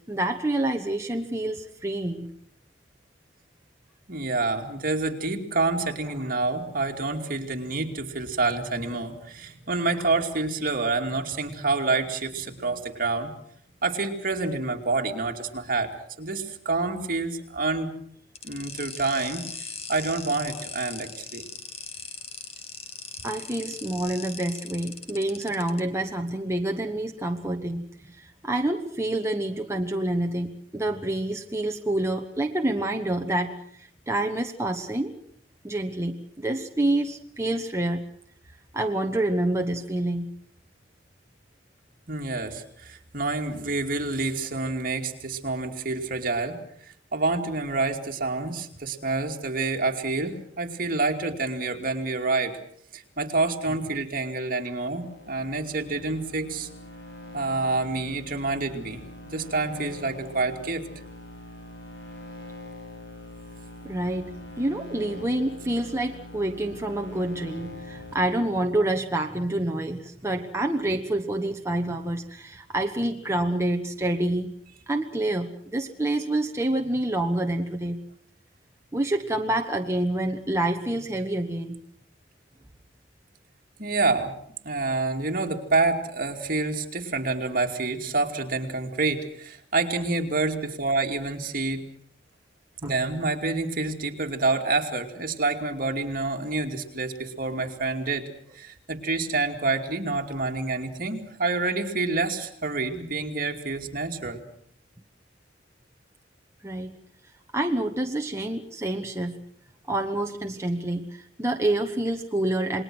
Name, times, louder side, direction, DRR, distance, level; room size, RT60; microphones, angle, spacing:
voice 1, 0.1-2.3 23.2-35.2 35.6-38.0 38.7-40.3 63.8-74.5 74.9-78.0 78.9-81.8 92.8-92.9 106.6-107.0 107.5-109.4 109.9-112.8, right 1 dB, 15° right, 3 dB, 1.2 m, -27 dB
voice 2, 4.1-13.3 13.8-15.9 16.2-17.9 18.4-21.5 42.1-52.6 52.9-56.7 57.3-60.8 83.8-84.3 84.6-91.8 92.8-98.3 98.5-104.4, right 3 dB, 50° right, 4 dB, 2.6 m, -28 dB
sound 1, 18.4-25.8, left 5 dB, 35° left, 2.1 m, -39 dB
sound 2, 54.7-68.1, left 1 dB, 75° left, 3.9 m, -43 dB
28.0 x 20.5 x 6.2 m, 0.64 s
head